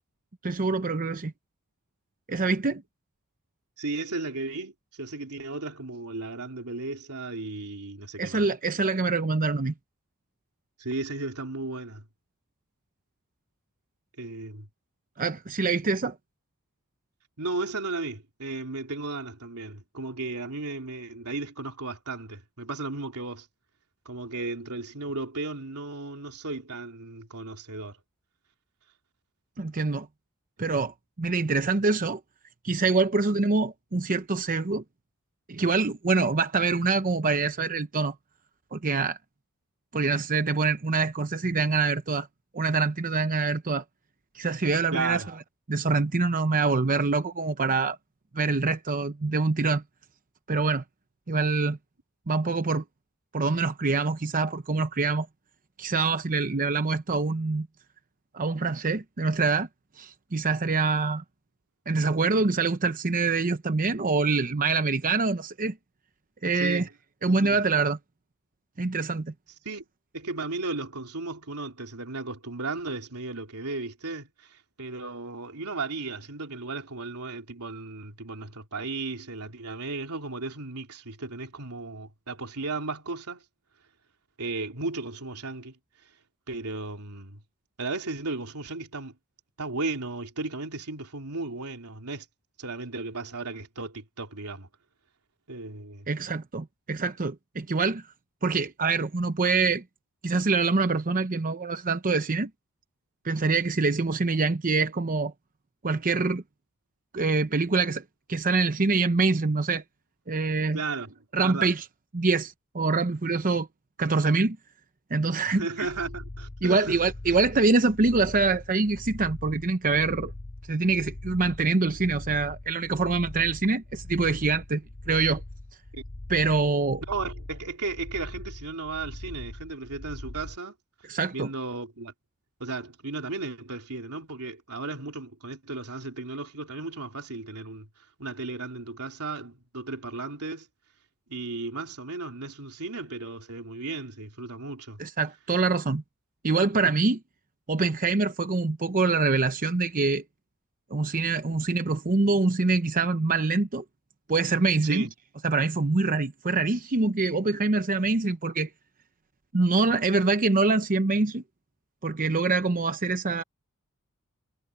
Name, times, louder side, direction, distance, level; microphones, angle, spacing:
voice 1, 0.4-1.3 2.3-2.8 8.2-9.7 15.2-16.2 29.6-30.1 30.6-32.2 32.6-34.8 35.5-38.1 38.7-39.2 39.9-42.3 42.5-43.8 44.3-45.2 45.7-48.0 48.3-49.8 50.5-50.8 51.3-51.8 52.3-52.8 53.3-55.3 55.8-57.7 58.3-59.7 60.0-61.2 61.9-65.8 66.4-66.9 67.2-68.0 68.8-69.3 96.1-98.0 98.4-99.8 100.2-102.5 103.2-105.3 105.8-106.4 107.1-108.0 108.3-109.8 110.3-110.8 111.3-111.8 112.1-113.7 114.0-114.6 115.1-115.9 116.6-120.3 120.7-125.4 126.3-127.0 131.1-131.5 145.0-146.0 146.4-147.2 147.7-150.2 150.9-153.8 154.3-155.1 155.4-158.7 159.5-161.4 162.0-163.4, right 3 dB, 40° right, 0.8 m, -25 dB
voice 2, 3.8-8.4 10.8-12.0 14.2-14.7 17.4-23.5 24.0-28.0 44.9-45.3 66.5-66.9 67.2-67.6 69.6-69.8 70.1-83.4 84.4-85.7 86.5-87.4 87.8-89.2 89.6-92.2 92.6-94.7 95.5-96.1 110.7-111.7 115.5-117.0 127.1-130.7 131.3-132.1 132.6-137.9 138.2-140.7 141.3-145.0 154.8-155.1, right 3 dB, 90° right, 3.2 m, -35 dB
sound 1, 115.8-130.6, left 2 dB, 25° left, 0.7 m, -42 dB
head